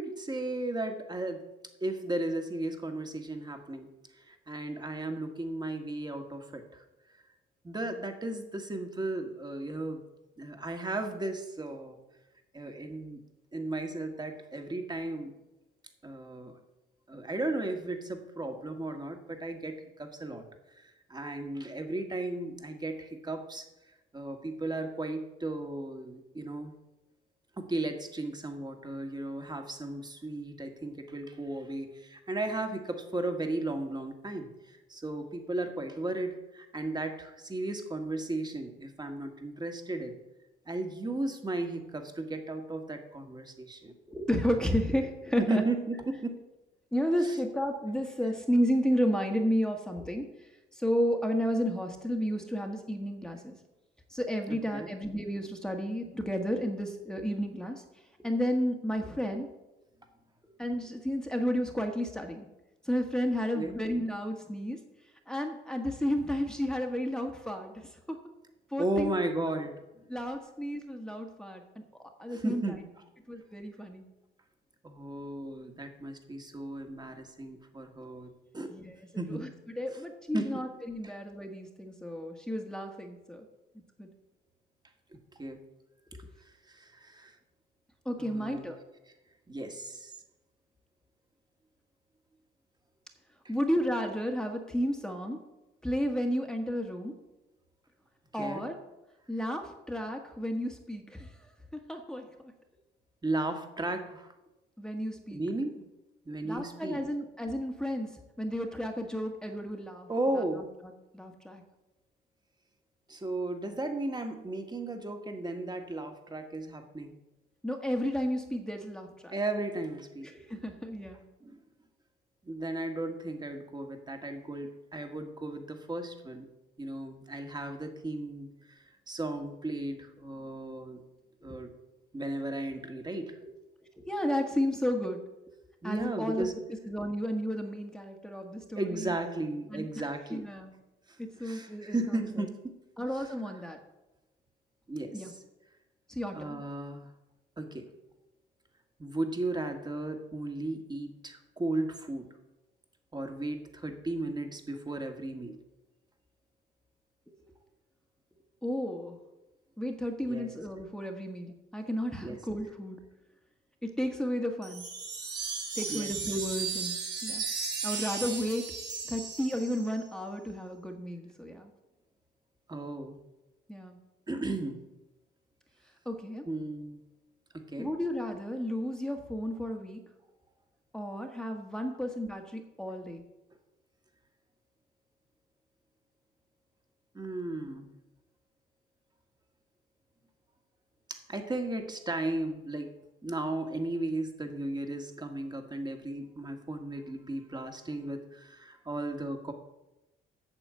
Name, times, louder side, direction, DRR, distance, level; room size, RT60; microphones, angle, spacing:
voice 1, 0.0-1.4 1.8-6.8 7.1-7.2 7.6-10.0 10.4-12.0 12.5-13.2 13.5-15.3 16.0-16.5 17.1-20.4 20.7-23.7 24.1-26.7 27.6-40.1 40.6-44.0 45.4-46.5 47.2-47.4 54.5-54.9 63.5-63.7 68.8-69.8 72.3-72.9 74.8-78.7 79.2-79.5 79.9-80.0 80.3-80.6 81.0-81.1 85.3-85.6 86.4-87.4 88.2-88.7 89.5-90.2 98.4-98.6 103.2-104.3 105.3-105.9 106.2-107.0 110.1-110.7 113.1-117.1 119.3-120.3 121.4-121.6 122.4-126.5 126.8-131.0 131.4-131.7 132.1-133.4 135.8-136.6 138.8-140.5 141.4-142.8 143.1-143.3 144.9-145.4 146.3-147.1 147.6-147.9 149.0-152.3 153.1-155.6 160.3-160.5 162.2-162.4 165.9-166.1 172.7-173.2 174.3-174.8 176.4-177.0 177.5-177.9 187.1-187.9 191.1-192.9 193.2-199.5, right 2 dB, 20° right, 5 dB, 1.8 m, -35 dB
voice 2, 44.1-45.6 46.9-53.5 54.1-57.8 58.2-59.5 60.6-62.4 62.8-64.8 65.3-67.7 68.1-68.2 68.7-69.1 70.1-72.6 73.3-74.0 78.7-83.5 84.0-84.1 88.0-88.8 93.5-95.4 95.8-97.1 98.3-98.8 99.3-102.5 104.8-105.4 106.4-108.1 108.4-110.1 110.3-110.4 111.1-111.6 117.6-119.4 120.3-121.2 134.0-135.2 135.8-136.5 136.8-139.1 139.7-140.7 141.2-142.4 143.0-143.8 145.1-145.3 146.1-146.6 158.6-159.2 159.8-163.0 163.8-164.9 165.8-167.0 167.2-167.4 167.8-168.7 169.1-171.7 173.7-174.0 176.0-176.4 177.8-180.0 180.9-183.2, equal, 5° left, 2 dB, 1.5 m, -32 dB
sound 1, 164.6-170.0, right 5 dB, 60° right, 3.1 m, -36 dB
8.9 x 6.8 x 7.8 m, 0.98 s
cardioid pair, 90°, 20 cm